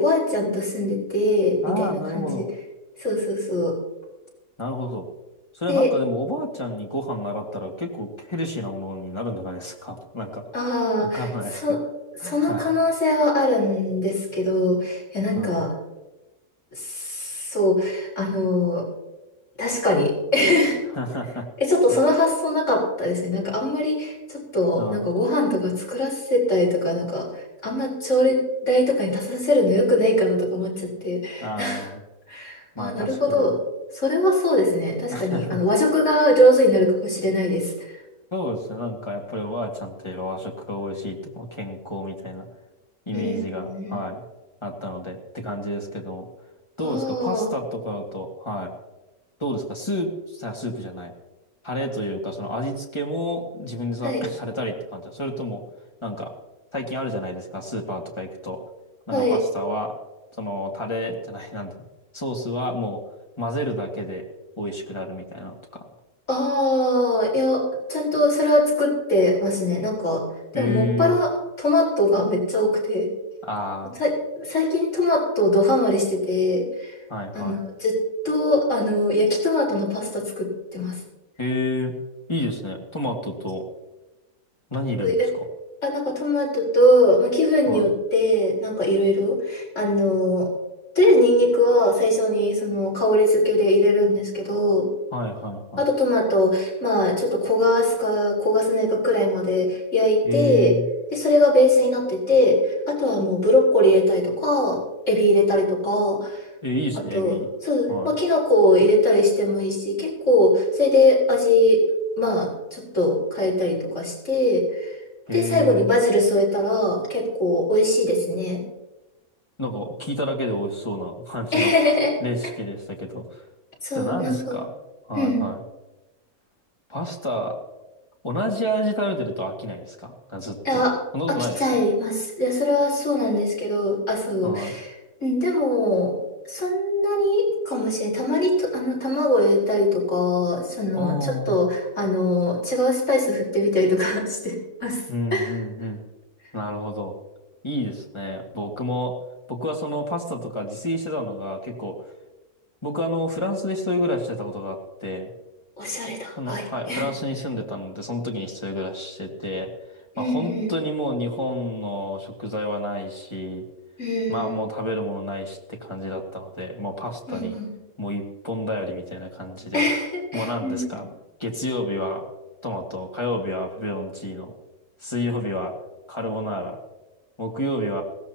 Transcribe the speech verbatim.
おばあちゃんと住んでて、みたいな感じ。そうそうそう。なるほど。それなんかでもおばあちゃんにご飯習ったら結構ヘルシーなものになるんじゃないですか。なんか、わああ、かんないですけど。そ、その可能性はあるんですけど、いや、なんうん。か、そう、あの、確かに。え、ちょっとその発想なかったですね。なんかあんまり、ちょっと、なんかご飯とか作らせたりとか、なんか、あんま調理台とかに出させるの良くないかなとか思っちゃって。ああ、まああ、なる確かに。ほど。それはそうですね。確かに、あの、和食が上手になるかもしれないです。そうですね。なんかやっぱりおばあちゃんといえば和食が美味しいとか健康みたいなイメージが、うん。はい、あったのでって感じですけど、あどうですかパスタあ、とかだと、はい。どうですかスープ、さスープじゃない。タレというか、その味付けも自分でさ、さはい。れたりって感じそれとも、なんか、最近あるじゃないですか、スーパーとか行くと、なんかパスはい。タは、そのタレじゃない、なんだ、ソースはもう混ぜるだけで美味しくなるみたいなのとか。ああ、いや、ちゃんとそれは作ってますね。なんか、でももっぱらええトマトがめっちゃ多くて、さ、あ最近トマトドハマりしてて、あ、はいはい。あの、ずっと、あの、焼きトマトのパスタ作ってます。へえ、いいですね。トマトと何入れるんですか？えあ、なんかトマトと、まあ、気分によっはて、なんかいろいろ、あの、とりあえずニンニクは最初にその香り付けで入れるんですけど、い。はいはいあとはトマト、まあちょっと焦がすか焦がさないかくらいまで焼いい。て、ええで、それがベースになってて、あとはもうブロッコリー入れたりとか、エビ入れたりとか、え、いいであすね、エと、ビ。そう、まあ、はキノコを入れたりしてもいいし、結構、それで味、まあ、ちょっと変えたりとかして、い。で、最後にバジルええ添えたら結構美味しいですね。なんか聞いただけで美味しそうな感じのレシピでしたけど。じゃあそう、何ですかなんか、はいうん。はい。パスタ、同じ味食べてると飽きないですかずっと。そんあ、なことないですか？飽きちゃいます。いや、それはそうなんですけど、あ、そう。はうんでも、そんなにかもしれない。たまにと、あの、卵入れたりとか、そい。あの、ちょっと、あ。あの、違うスパイス振ってみたりとかしてます。うんうんうん。なるほど。いいですね。僕も、僕はそのパスタとか自炊してたのが結構、僕あの、フランスで一人暮らししてたことがあって、おしゃれだ。その、はい。はい、フランスに住んでたので、その時に一人暮らししてて、うまあ、本当にん、もう日本の食材はないし、うん、まあもう食べるものないしって感じだったので、もうパスタにうん、もう一本頼りみたいな感じで、もう何ですか、月曜日はトマト、火曜日はペペロンチーノ、水曜日はカルボナーラ、木曜日は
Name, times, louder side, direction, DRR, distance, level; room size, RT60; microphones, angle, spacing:
voice 1, 0.0-2.3 3.0-3.7 5.7-5.9 10.5-11.3 11.6-11.8 12.2-15.7 16.7-18.8 19.6-20.8 21.6-31.9 32.3-33.6 33.9-37.7 43.1-44.0 46.8-47.5 54.0-54.2 59.1-59.4 66.3-70.2 70.5-71.3 71.6-73.1 74.0-76.9 77.3-78.0 78.2-81.0 85.0-85.3 85.8-90.5 90.9-94.9 95.8-100.7 101.1-102.6 102.9-104.8 105.1-106.4 107.1-107.3 107.6-111.8 112.2-114.9 115.3-118.6 121.5-122.1 123.8-124.6 125.2-125.4 130.6-131.0 131.3-134.9 135.2-136.2 136.4-144.5 144.8-145.0 145.3-145.6 155.8-157.1 160.1-160.7 164.0-164.5 167.3-167.7 169.7-171.0, left 1 dB, 55° left, -4 dB, 4.7 m, -21 dB
voice 2, 1.6-2.4 4.6-5.0 5.5-10.4 11.0-11.6 12.2-12.7 15.3-15.6 20.9-21.5 24.8-25.0 31.4-32.0 32.8-33.5 35.1-35.6 38.3-42.5 43.1-44.2 44.6-46.3 46.8-48.7 49.4-51.1 51.6-55.6 56.0-56.3 56.7-58.6 59.1-59.9 60.4-61.9 62.1-63.0 63.4-64.2 64.6-65.8 70.5-71.2 73.4-74.0 77.1-77.6 81.4-81.9 82.3-83.6 84.7-85.4 87.7-87.9 95.1-95.9 100.2-100.9 106.6-107.5 107.9-108.1 115.3-115.8 119.6-121.7 122.2-123.4 123.9-124.7 125.1-125.6 126.9-127.5 128.2-130.8 131.1-131.6 134.4-134.7 141.0-141.6 145.1-146.0 146.5-147.1 147.6-149.1 149.5-151.9 152.8-155.3 156.4-159.7 160.2-163.6 164.3-167.5 168.0-169.9 170.3-171.0 171.4-172.2 172.6-174.5 175.0-175.7 176.1-176.8 177.4-178.0, left 1 dB, 20° left, 0 dB, 2.2 m, -29 dB
20.5 x 16.5 x 2.9 m, 1.1 s
omnidirectional pair, 1.5 m